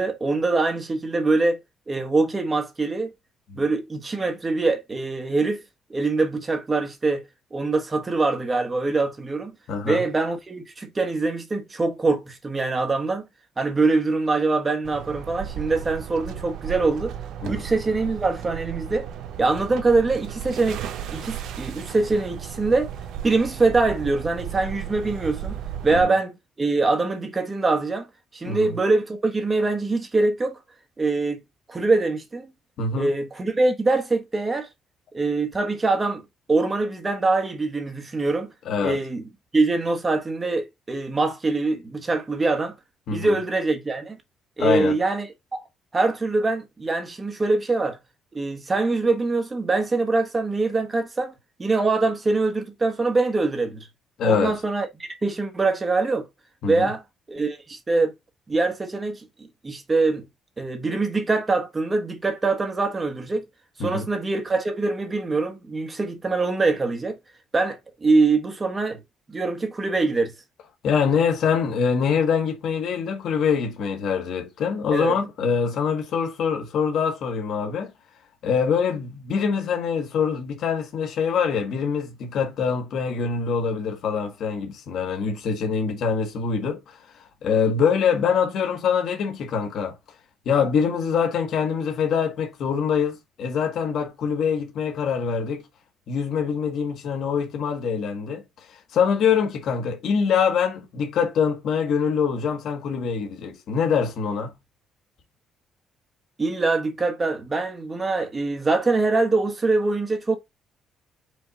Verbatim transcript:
Onda da aynı şekilde böyle e, hokey maskeli böyle iki metre bir e, herif elinde bıçaklar işte onda satır vardı galiba öyle hatırlıyorum. Aha. Ve ben o filmi küçükken izlemiştim çok korkmuştum yani adamdan. Hani böyle bir durumda acaba ben ne yaparım falan. Şimdi de sen sordun çok güzel oldu. Üç seçeneğimiz var şu an elimizde. Ya anladığım kadarıyla iki seçenek, iki, üç seçeneğin ikisinde birimiz feda ediliyoruz. Hani sen yüzme bilmiyorsun veya ben e, adamın dikkatini dağıtacağım. Hı Şimdi hı. böyle bir topa girmeye bence hiç gerek yok. E, kulübe demiştin. Hı hı. E, kulübeye gidersek de eğer e, tabii ki adam ormanı bizden daha iyi bildiğini düşünüyorum. Evet. E, gecenin o saatinde e, maskeli, bıçaklı bir adam Hı bizi hı. öldürecek yani. E, Aynen. yani her türlü ben yani şimdi şöyle bir şey var. E, sen yüzme bilmiyorsun. Ben seni bıraksam nehirden kaçsam yine o adam seni öldürdükten sonra beni de öldürebilir. Ondan Evet. sonra benim peşimi bırakacak hali yok. Hı hı. Veya e, işte diğer seçenek işte e, birimiz dikkat dağıttığında dikkat dağıtanı zaten öldürecek. Hı hı. Sonrasında diğeri kaçabilir mi bilmiyorum. Yüksek ihtimal onu da yakalayacak. Ben e, bu soruna diyorum ki kulübeye gideriz. Yani sen e, nehirden gitmeyi değil de kulübeye gitmeyi tercih ettin. O Evet. zaman e, sana bir soru sor, soru daha sorayım abi. E, böyle birimiz hani soru bir tanesinde şey var ya birimiz dikkat dağıtmaya gönüllü olabilir falan filan gibisinden. Hani üç seçeneğin bir tanesi buydu. E, böyle ben atıyorum sana dedim ki kanka ya birimizi zaten kendimizi feda etmek zorundayız. E zaten bak kulübeye gitmeye karar verdik. Yüzme bilmediğim için hani o ihtimal de elendi. Sana diyorum ki kanka illa ben dikkat dağıtmaya gönüllü olacağım. Sen kulübeye gideceksin. Ne dersin ona? İlla dikkat da ben buna e, zaten herhalde o süre boyunca çok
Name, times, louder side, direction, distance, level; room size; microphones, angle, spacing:
voice 1, 0.0-1.6 1.9-3.1 3.6-5.6 5.9-7.2 7.5-9.5 9.8-13.2 13.6-17.1 17.5-19.1 19.4-20.8 21.1-22.9 23.2-28.1 28.3-30.6 31.0-31.4 31.7-32.5 32.9-34.7 35.1-36.2 36.5-38.5 38.8-39.2 39.5-42.7 43.1-44.2 44.6-45.6 45.9-48.0 48.3-51.3 51.6-53.9 54.2-56.3 56.6-57.0 57.3-58.1 58.5-60.2 60.6-63.4 63.8-67.2 67.5-69.0 69.3-70.3 74.9-75.2 106.4-110.4, right 3 dB, 20° right, 1.1 m, -23 dB
voice 2, 9.7-10.0 17.4-17.6 25.9-26.1 28.5-28.8 32.8-33.1 38.6-39.0 43.1-43.4 44.6-45.0 54.2-54.6 56.6-56.9 63.8-64.0 70.8-77.9 78.4-87.0 87.4-90.0 90.4-95.6 96.1-98.4 98.9-104.5, left 6 dB, 65° left, 1.3 m, -24 dB
sound 1, 14.8-26.0, right 9 dB, 80° right, 0.7 m, -35 dB
5.2 x 2.4 x 3.9 m
cardioid pair, 120°, 0 cm